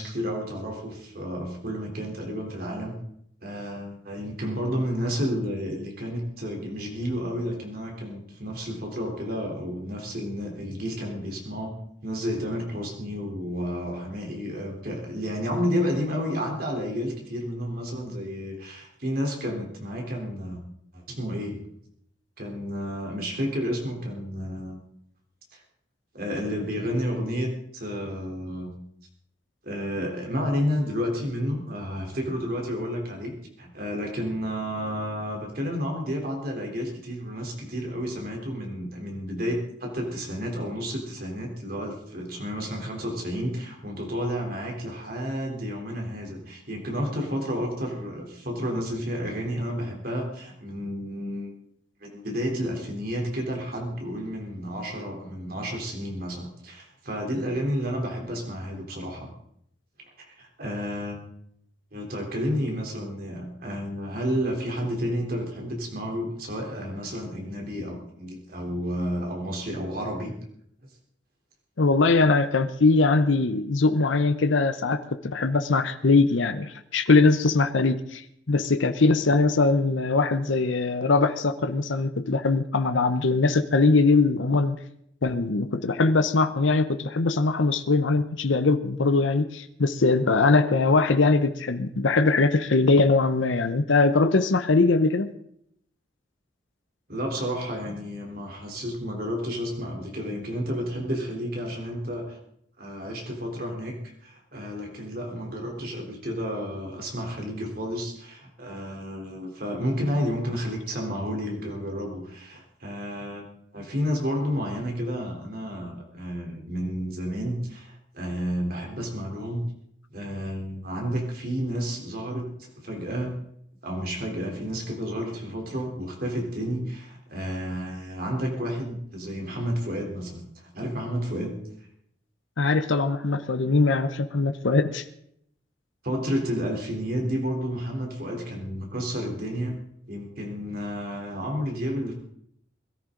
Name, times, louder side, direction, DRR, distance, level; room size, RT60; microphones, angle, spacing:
voice 1, 0.0-2.9 3.4-11.7 12.0-20.6 20.9-21.6 22.4-24.8 25.5-25.6 26.1-28.7 29.6-51.5 52.0-59.3 60.3-61.2 61.9-70.3 97.1-102.4 102.8-113.5 113.7-119.6 120.1-123.4 123.8-131.5 136.0-139.8 140.1-142.1, equal, 50° right, 0 dB, 3.5 m, -31 dB
voice 2, 71.8-84.8 85.2-95.3 132.6-135.0, left 3 dB, 90° left, 10 dB, 0.8 m, -21 dB
21.0 x 13.5 x 3.8 m, 0.71 s
head